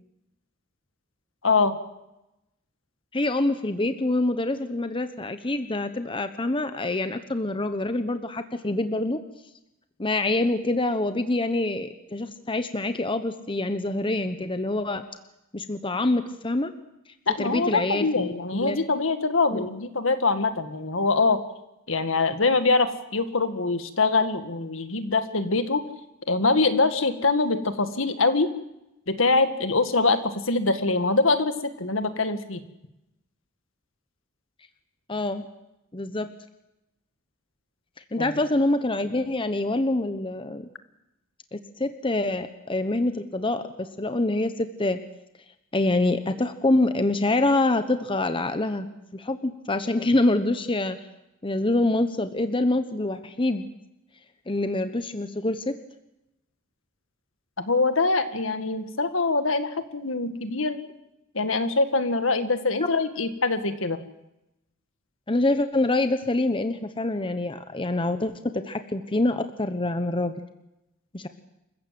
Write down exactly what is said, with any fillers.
آه. هي أم في البيت ومُدرِّسة في المدرسة، أكيد هتبقى فاهمة، آآ يعني أكتر من الراجل، الراجل برضه حتى في البيت برضه مع عياله وكده، هو بييجي يعني كشخص عايش معاكِ آه، بس يعني ظاهريًا كده، اللي هو مش متعمِّق فاهمة، في لأ، ما تربية هو ده العيال، في طبيعي، يعني هي دي المسؤوليات. طبيعة إمم. الراجل، دي طبيعته عامةً، يعني هو آه، يعني زي ما بيعرف يخرج ويشتغل ويجيب دخْل لبيته، آآ ما بيقدرش يهتم بالتفاصيل أوي بتاعة الأسرة بقى، التفاصيل الداخلية، ما هو ده بقى دور الست اللي أنا باتكلم فيه. آه، بالضبط. أنتِ عارفة أصلًا إن هُم كانوا عايزين يعني يولّوا من ال الست آآ مهنة القضاء، بس لقوا إن هي الست يعني هتحكم مشاعرها هتطغى على عقلها في الحكم، فعشان كده ما رضوش ي ينزّلوا المنصب، إيه ده المنصب الوحيد اللي ما يرضوش يمسكوه لست. هو ده يعني بصراحة هو ده إلى حد كبير، يعني أنا شايفة إن الرأي ده س أنتِ رأيِك إيه في حاجة زي كده؟ أنا شايفة إن رأيي ده سليم، لإن إحنا فعلًا يعني يعني عواطفنا بتتحكم فينا أكتر عن الراجل، مش ع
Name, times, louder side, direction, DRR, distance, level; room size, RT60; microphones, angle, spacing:
voice 1, 1.4-1.8 17.3-21.4 21.9-25.8 26.3-28.5 29.1-32.6 38.2-38.3 57.6-60.8 61.3-64.0, left 3 dB, 70° left, 9 dB, 2.0 m, -24 dB
voice 2, 3.1-9.2 10.0-15.0 15.5-16.7 17.4-18.8 19.5-19.7 35.1-35.4 35.9-36.3 38.1-40.7 41.5-43.6 44.0-45.0 45.7-48.9 49.1-51.0 51.4-53.6 54.5-55.8 65.3-70.3 71.1-71.3, left 2 dB, 25° left, 9 dB, 1.1 m, -25 dB
28.0 x 15.5 x 7.8 m, 0.90 s
head